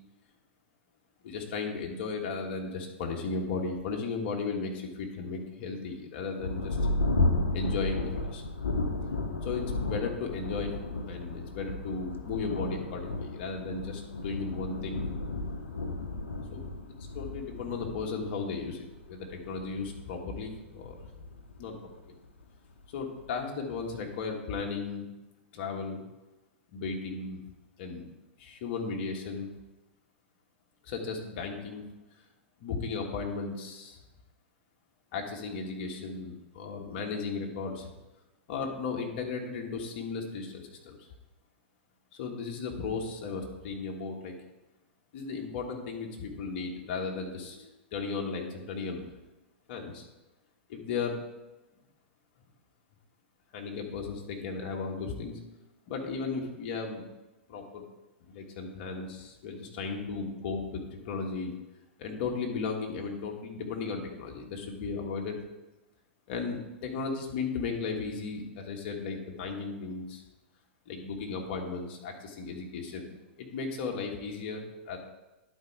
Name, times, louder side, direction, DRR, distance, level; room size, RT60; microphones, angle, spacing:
voice 1, 1.2-6.8 7.5-8.4 9.4-10.7 11.1-15.0 16.5-16.6 17.1-20.9 21.6-21.8 22.9-25.1 25.5-26.0 26.7-27.4 27.8-28.1 28.4-29.5 30.8-31.8 32.6-34.0 35.1-37.9 38.5-41.0 42.2-44.3 45.1-49.0 49.7-50.0 50.7-51.1 53.5-55.4 55.9-57.0 57.5-57.8 58.3-61.5 62.0-65.4 66.3-70.2 70.8-73.0 73.4-75.0, left 4 dB, 50° left, 2 dB, 1.6 m, -35 dB
Thunder, 6.4-22.4 23.2-23.3 23.9-24.3, left 2 dB, 80° left, 0.9 m, -33 dB
10.5 x 4.6 x 4.7 m, 1.0 s
hypercardioid pair, 110°, 6 cm